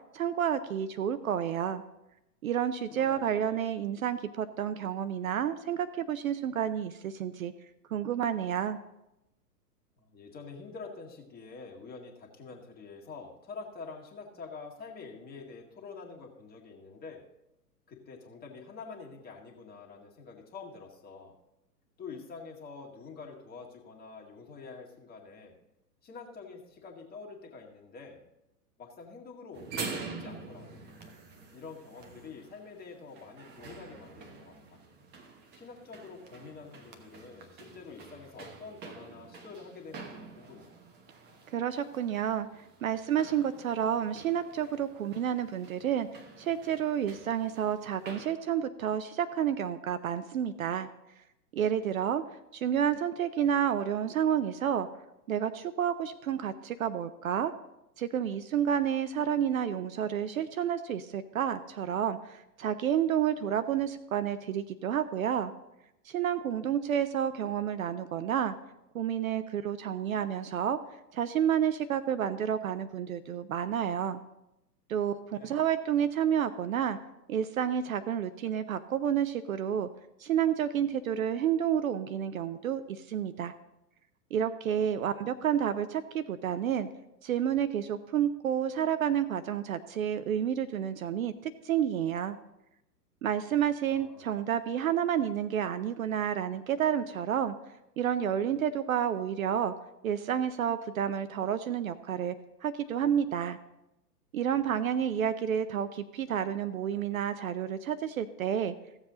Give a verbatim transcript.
참고하기 좋을 거예요. 이런 주제와 관련해 인상 깊었던 경험이나 생각해 보신 순간이 있으신지 궁금하네요. 예전에 힘들었던 시기에 우연히 다큐멘터리에서 철학자랑 신학자가 삶의 의미에 대해 토론하는 걸 본 적이 있는데 그때 정답이 하나만 있는 게 아니구나라는 생각이 처음 들었어. 또 일상에서 누군가를 도와주거나 용서해야 할 순간에 신학적인 시각이 떠오를 때가 있는데 막상 행동으로 옮기기가 쉽지 않더라고. 이런 경험들이 삶에 대해 더 많이 고민하게 만드는 것 같아. 신학적으로 고민하는 분들은 실제로 일상에서 어떤 변화나 시도를 하게 되는지 궁금해. 그러셨군요. 말씀하신 것처럼 신학적으로 고민하는 분들은 실제로 일상에서 작은 실천부터 시작하는 경우가 많습니다. 예를 들어, 중요한 선택이나 어려운 상황에서 내가 추구하고 싶은 가치가 뭘까? 지금 이 순간에 사랑이나 용서를 실천할 수 있을까?처럼 자기 행동을 돌아보는 습관을 들이기도 하고요. 신앙 공동체에서 경험을 나누거나 고민을 글로 정리하면서 자신만의 시각을 만들어가는 분들도 많아요. 또 봉사활동에 참여하거나 일상의 작은 루틴을 바꿔보는 식으로 신앙적인 태도를 행동으로 옮기는 경우도 있습니다. 이렇게 완벽한 답을 찾기보다는 질문을 계속 품고 살아가는 과정 자체에 의미를 두는 점이 특징이에요. 말씀하신 정답이 하나만 있는 게 아니구나라는 깨달음처럼 이런 열린 태도가 오히려 일상에서 부담을 덜어주는 역할을 하기도 합니다. 이런 방향의 이야기를 더 깊이 다루는 모임이나 자료를 찾으실 때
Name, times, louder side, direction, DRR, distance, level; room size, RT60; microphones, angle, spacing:
voice 1, 0.1-1.8 2.4-7.5 7.9-8.8 41.5-50.9 51.5-52.2 52.5-54.9 55.3-57.5 58.0-65.5 66.1-68.5 68.9-70.8 71.1-74.2 74.9-77.0 77.3-79.9 80.2-83.5 84.3-86.9 87.2-92.4 93.2-97.5 98.0-99.7 100.0-102.3 102.6-103.6 104.3-108.7, right 9 dB, 55° right, 12 dB, 0.6 m, -30 dB
voice 2, 2.9-3.7 10.0-17.2 17.9-21.4 22.0-25.6 26.0-28.2 28.8-30.8 31.5-34.8 35.6-40.7 75.3-75.6 93.6-94.3, left 4 dB, 20° left, -1 dB, 1.8 m, -47 dB
sound 1, 29.5-48.3, right 4 dB, 20° right, 1.1 m, -47 dB
15.5 x 7.3 x 3.8 m, 0.90 s
figure-of-eight pair, 110°, 49 cm